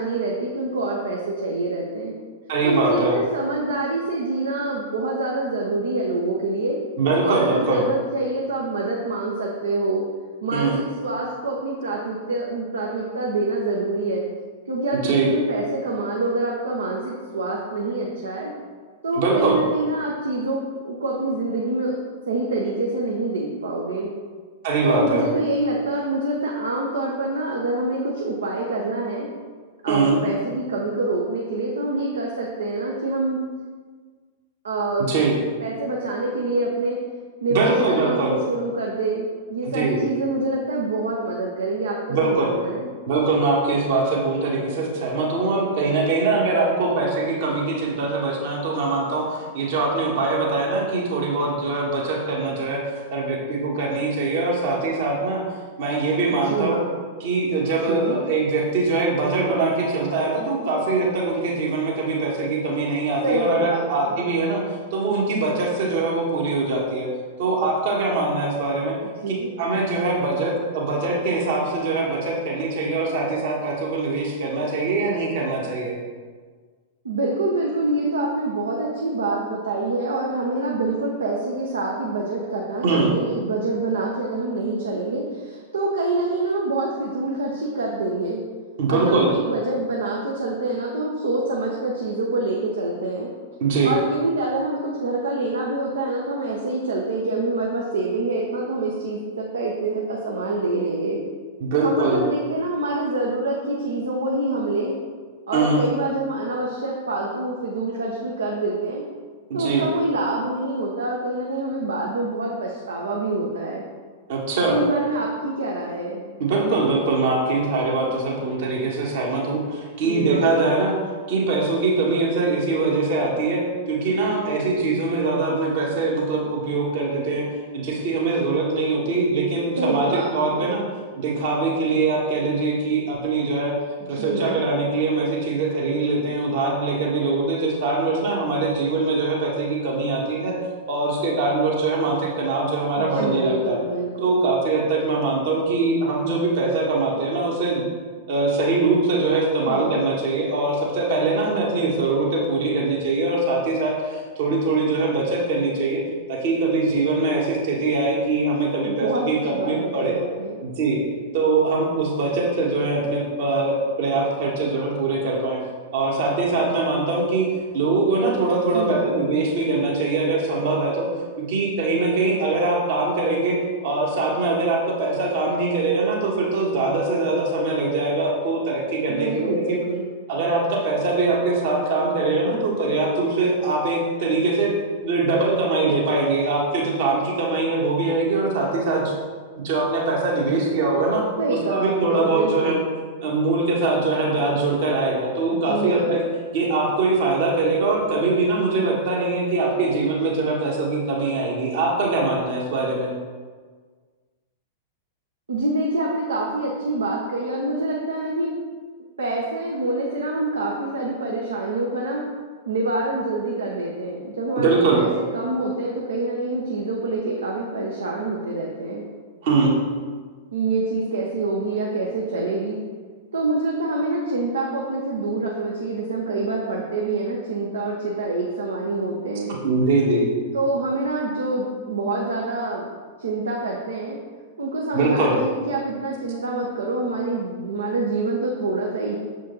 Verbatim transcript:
नहीं रहती कि उनको और पैसे चाहिए रहते हैं। सही तो मुझे बात लगता है। है समझदारी से जीना बहुत ज़्यादा ज़रूरी है लोगों के लिए। बिल्कुल, और अगर बिल्कुल। ज़रूरत चाहिए तो आप मदद माँग सकते हो। हुँ। मानसिक स्वास्थ्य को अपनी प्राथमिकता प्राथमिकता देना ज़रूरी है। क्योंकि आप जी। कितने भी पैसे कमा लो, अगर आपका मानसिक स्वास्थ्य नहीं अच्छा है, तो कहीं बिल्कुल। न कहीं ना आप चीज़ों को अपनी ज़िंदगी में सही तरीके से नहीं देख पाओगे। सही तो बात है। मुझे तो यही लगता है, और मुझे लगता है आम तौर पर ना अगर हमें कुछ उपाय करना है अ, हुँ। पैसे की कमी को रोकने के लिए, तो हम ये कर सकते हैं ना कि हम अ, जी। पैसे बचाने के लिए अपने निवेश बिल्कुल, करना बिल्कुल। शुरू कर दें। ये सारी जी। चीज़ें मुझे लगता है बहुत मदद करेंगी। आपका क्या बिल्कुल। मानना है? बिल्कुल, मैं आपकी इस बात से पूरी तरीके से सहमत हूँ और कहीं न कहीं ना अगर आपको पैसे की कमी की चिंता से बचना है, तो मैं मानता हूँ, ये जो आपने उपाय बताए ना कि थोड़ी बहुत जो है बचत करना जो है हर व्यक्ति को करनी ही चाहिए और साथ ही साथ ना मैं ये भी जी मानता हूँ हाँ। कि जब अ, जी। एक व्यक्ति जो है एक बजट बना के चलता है ना, तो काफ़ी हद तक उनके जीवन में कभी पैसे की कमी नहीं आती है और सही अगर बात है। आती भी है ना, तो वो उनकी बचत से जो है वो पूरी हो जाती है। तो आपका क्या मानना है इस बारे में कि जी। हमें जो है बजट बजट के हिसाब से जो है बचत करनी चाहिए और साथ ही साथ पैसों को निवेश करना चाहिए या नहीं करना चाहिए? बिल्कुल, बिल्कुल, ये तो आपने बहुत अच्छी बात बताई है, और हमें ना बिल्कुल पैसे के साथ ही बजट करना हुँ। चाहिए। एक बजट बना के अगर हम नहीं चलेंगे, तो कहीं न कहीं ना हम बहुत फ़िज़ूल खर्ची कर देंगे। अगर हम बिल्कुल। एक बजट बना के चलते हैं ना, तो हम सोच-समझ कर चीज़ों को लेके चलते हैं। और जी। ये भी कि अगर हमें कुछ घर का लेना भी होता है ना, तो हम ऐसे ही चलते हैं कि अभी हमारे पास सेविंग है इतना, तो हम इस चीज़ तक का इतने तक का सामान ले लेंगे। तो हम बिल्कुल। मतलब देखिए ना, हमारे ज़रूरत की चीज़ों को ही हम लें, और हुँ। कई बार जब हम अनावश्यक फ़ालतू फ़िज़ूल खर्च भी कर देते हैं, तो उसका जी। कोई लाभ नहीं होता, और कहीं न कहीं हमें बाद में बहुत पछतावा भी होता है। तो अच्छा। इस बारे में आपकी क्या राय है? बिल्कुल, बिल्कुल, मैं आपकी इन सारी बातों से पूरी तरीके से सहमत हूँ कि जी देखा हाँ। जाए ना कि पैसों की कमी अक्सर इसी वजह से आती है क्योंकि ना हम ऐसी चीज़ों में ज़्यादा अपने पैसे मतलब उपयोग कर देते हैं, जिसकी हमें ज़रूरत नहीं होती, लेकिन सही सामाजिक बात तौर पे है। ना दिखावे के लिए आप कह लीजिए कि अपनी जो है जी प्रशंसा हाँ। कराने के लिए हम ऐसी चीज़ें खरीद लेते हैं, उधार लेकर भी लोगों से, जिस कारणवश ना हमारे जीवन में जो है पैसे की कमी आती है और उसके कारणवश जो है मानसिक तनाव जो है हमारा जी, बढ़ने लगता है। बिल्कुल, तो बिल्कुल। काफ़ी हद तक मैं मानता हूँ कि हम जो भी पैसा कमाते हैं ना, उसे अ, सही रूप से जो है इस्तेमाल जी। करना चाहिए और सबसे पहले ना हमें अपनी ज़रूरतें पूरी करनी चाहिए और साथ ही साथ थोड़ी-थोड़ी जो है बचत करनी चाहिए, ताकि कभी जीवन में ऐसी स्थिति आए कि हमें कभी पैसों बहुत की अच्छी बात कमी पड़े। बताई आपने। जी, तो हम उस बचत से जो है अपने प पर्याप्त खर्चे जो है पूरे कर पाएँ और साथ ही साथ मैं मानता हूँ कि लोगों को ना थोड़ा-थोड़ा जी पैसा हाँ। निवेश भी करना चाहिए अगर संभव है तो, क्योंकि कहीं न कहीं अगर आप काम करेंगे और साथ में अगर आपका पैसा काम नहीं करेगा ना, तो फिर तो ज़्यादा से ज़्यादा समय लग जाएगा आपको तरक्की करने के लिए। बिल्कुल, लेकिन बिल्कुल। अगर आपका पैसा भी आपके साथ काम करेगा ना, तो पर्याप्त रूप से आप एक तरीके से अ, डबल कमाई ले पाएँगे। आपके जो काम की कमाई है, वो भी आएगी और साथ ही साथ जो आपने पैसा निवेश किया होगा ना, सही उसका भी कहा थोड़ा आपने, बहुत जो है बिल्कुल। अ, मूल के साथ जो है ब्याज जुड़कर आएगा। तो जी काफ़ी हद हाँ। तक ये आपको ही फ़ायदा करेगा और कभी भी ना मुझे लगता नहीं है कि आपके जीवन में जो है पैसों की कमी आएगी। आपका क्या मानना है इस बारे में? जी, देखिए आपने काफ़ी अच्छी बात कही, और मुझे लगता है ना कि पैसे होने से ना हम काफ़ी सारी परेशानियों का ना निवारण जल्दी कर लेते हैं। जब हमारे पास बिल्कुल। पैसे कम होते हैं, तो कहीं न कहीं हम चीज़ों को लेके काफ़ी परेशान होते रहते हैं हुँ। कि ये चीज़ कैसे होगी या कैसे चलेगी। तो मुझे लगता है हमें ना चिंता को अपने से दूर रखना चाहिए। जैसे हम कई बार पढ़ते भी हैं ना, चिंता और चिता एक समान ही होते हैं। जी, जी। तो हमें ना जो बहुत ज़्यादा चिंता करते हैं, उनको समझाना बिल्कुल। चाहिए कि आप इतना चिंता मत करो, हमारी हमारा जीवन तो थोड़ा-सा ही है।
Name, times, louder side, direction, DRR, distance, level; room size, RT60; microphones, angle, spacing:
voice 1, 0.0-2.1 2.6-6.8 7.2-10.0 10.4-14.2 14.7-18.5 19.0-22.0 22.3-24.1 24.8-29.3 29.8-33.4 34.6-35.1 35.6-37.0 37.4-42.9 56.3-56.9 57.9-58.2 63.2-64.2 69.0-69.5 77.0-88.4 88.9-93.3 93.8-101.2 101.8-104.9 105.5-109.0 109.5-113.8 114.6-116.2 120.1-120.6 129.7-130.7 134.0-134.7 143.0-144.4 149.7-150.0 158.8-160.6 168.7-169.2 179.1-180.1 191.4-192.8 195.5-196.1 205.5-208.6 209.2-212.2 212.7-219.0 220.5-222.8 223.3-229.5 230.5-232.9 233.2-234.2 234.6-239.2, right 2 dB, 70° right, -2 dB, 0.9 m, -26 dB
voice 2, 2.5-3.1 7.0-7.8 10.5-10.8 14.9-15.3 19.1-19.6 24.6-25.2 29.9-30.2 35.1-35.3 37.5-38.3 39.6-40.0 42.1-42.5 43.1-55.4 55.8-56.8 57.2-64.6 64.9-67.1 67.4-69.0 69.6-75.9 82.8-83.1 88.8-89.3 93.6-93.9 101.6-102.2 105.5-105.8 109.5-109.8 114.3-114.8 116.4-120.9 121.3-127.5 127.7-130.8 131.2-133.7 134.1-140.5 140.9-143.8 144.2-147.8 148.3-156.0 156.3-160.2 160.6-161.0 161.3-165.6 165.9-167.5 167.7-171.1 171.4-173.6 173.8-179.8 180.3-184.7 185.0-189.1 189.6-191.2 191.7-192.8 193.2-196.2 196.5-203.1 214.6-215.0 219.4-219.7 229.6-230.3 234.9-235.4, right 3 dB, 55° right, -2 dB, 1.7 m, -22 dB
7.0 x 5.0 x 4.0 m, 1.5 s
figure-of-eight pair, 100°, 0 cm